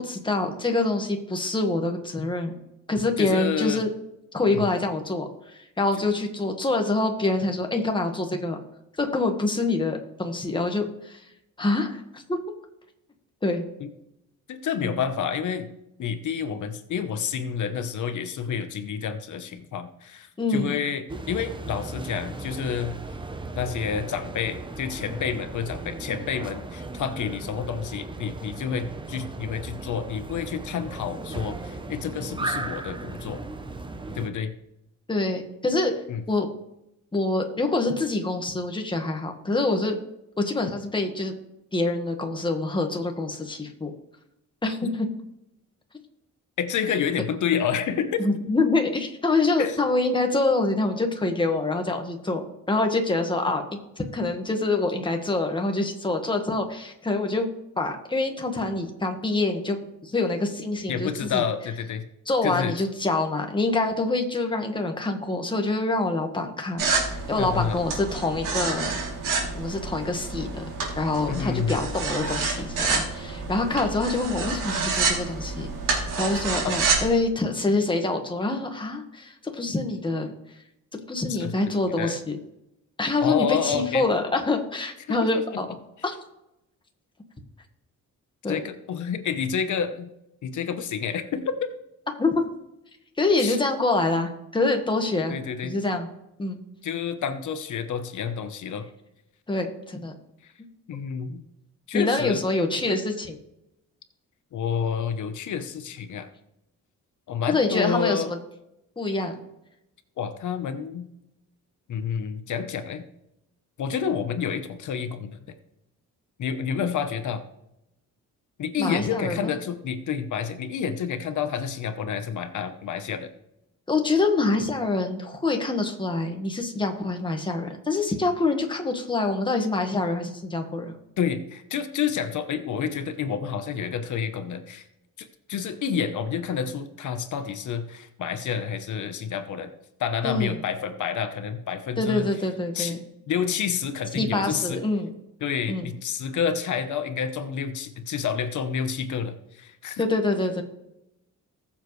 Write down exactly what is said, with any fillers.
知道这个东西不是我的责任，可是就别人就是是扣一过来叫我做，然后就去做，做了之后别人才说，哎，你干嘛要做这个？这根本不是你的东西，然后就啊，对，这这没有办法，因为你第一，我们因为我新人的时候也是会有经历这样子的情况，就嗯会因为老实讲，就是那些长辈，就前辈们或者长辈前辈们，他给你什么东西，你你就会去你会去做，你不会去探讨说，哎，这个是不是我的工作，对不对？对，可是嗯我我如果是自己公司，我就觉得还好，可是我是我基本上是被就是别人的公司，我们合作的公司欺负。哎，这个有一点不对哦。对，他们就他们应该做的东西，他们就推给我，然后叫我去做，然后我就觉得说啊，一这可能就是我应该做的，然后就去做，做了之后，可能我就把，因为通常你刚毕业，你就不会有那个信心，也就是自己不知道，对对对，做完你就就是交嘛，你应该都会就让一个人看过，所以我就让我老板看，因为我老板跟我是同一个，我们是同一个系的，然后他就比较懂我的东西，这样然后他看了之后他就问我为什么会做这个东西。然后就说，哦，因为他谁谁谁叫我做，然后说啊，这不是你的，这不是你应该做的东呃，西。他哦说你被欺哦负，OK，了，然后就哦，这个，对，我哎，你这个你这个不行哎。可是也是这样过来的，可是多学对对对，也是这样，嗯，就当做学多几样东西咯。对，真的。嗯，确你呢？有什么实，有趣的事情，我有趣的事情啊，我蛮或者你觉得他们有什么多。不一样？哇，他们嗯讲讲呢？我觉得我们有一种特异功能的，你你有没有发觉到？你一马来眼就可以西亚人吗？看得出，你对马来西亚，你一眼就可以看到他是新加坡人还是马啊马来西亚人。我觉得马来西亚人会看得出来你是新加坡还是马来西亚人，但是新加坡人就看不出来我们到底是马来西亚人还是新加坡人。对，就就是想说，哎，我会觉得，哎，我们好像有一个特异功能，就就是一眼我们就看得出他到底是马来西亚人还是新加坡人。当然了，没有百嗯，分百的，可能百分对对之对对对对，七六七十肯定有，七八十，这十，嗯对你嗯，十个猜到应该中六七，至少六中六七个了。对对对对对，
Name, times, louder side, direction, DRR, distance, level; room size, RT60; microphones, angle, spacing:
voice 1, 0.0-2.5 2.9-3.9 4.3-8.6 9.0-11.2 11.6-12.4 13.4-13.6 14.8-15.0 20.4-20.8 35.1-35.9 36.3-36.5 37.1-40.0 40.4-41.3 41.7-43.9 44.6-45.1 48.2-53.6 54.0-57.5 57.8-59.8 60.0-61.4 62.3-66.8 67.1-69.0 69.5-70.6 71.0-75.7 76.2-80.3 80.9-82.4 83.0-85.7 86.0-86.1 88.4-88.6 92.2-92.4 93.2-95.4 95.6-96.1 96.4-96.6 99.5-100.1 101.9-103.4 107.5-108.4 109.0-109.4 118.8-119.5 123.9-130.9 140.2-140.6 142.0-143.0 144.1-145.1 145.7-145.9 150.0-150.6, left 2 dB, 15° left, 3 dB, 1.6 m, -26 dB
voice 2, 3.2-3.8 4.5-4.6 13.8-13.9 14.5-15.7 16.0-22.9 23.5-33.4 34.1-34.5 36.1-36.2 46.6-48.3 49.6-49.8 60.9-62.0 62.4-62.7 67.4-67.8 71.3-71.8 76.6-76.8 81.3-82.2 83.2-84.1 85.0-85.6 88.5-90.1 90.4-91.6 93.4-93.6 95.3-95.7 96.8-98.9 100.9-101.4 101.9-102.4 104.5-106.3 107.3-108.3 110.2-111.1 111.9-113.1 113.8-115.4 116.4-117.4 118.6-123.3 131.2-134.9 135.2-139.7 140.0-142.3 142.7-143.0 143.3-144.8 145.4-150.0, left 7 dB, 70° left, 9 dB, 1.0 m, -29 dB
sound 1, 21.1-34.3, right 2 dB, 15° right, 0.8 m, -36 dB
sound 2, 66.8-77.1, right 4 dB, 80° right, 3.4 m, -28 dB
19.5 x 7.4 x 3.2 m, 0.86 s
cardioid pair, 125°, 31 cm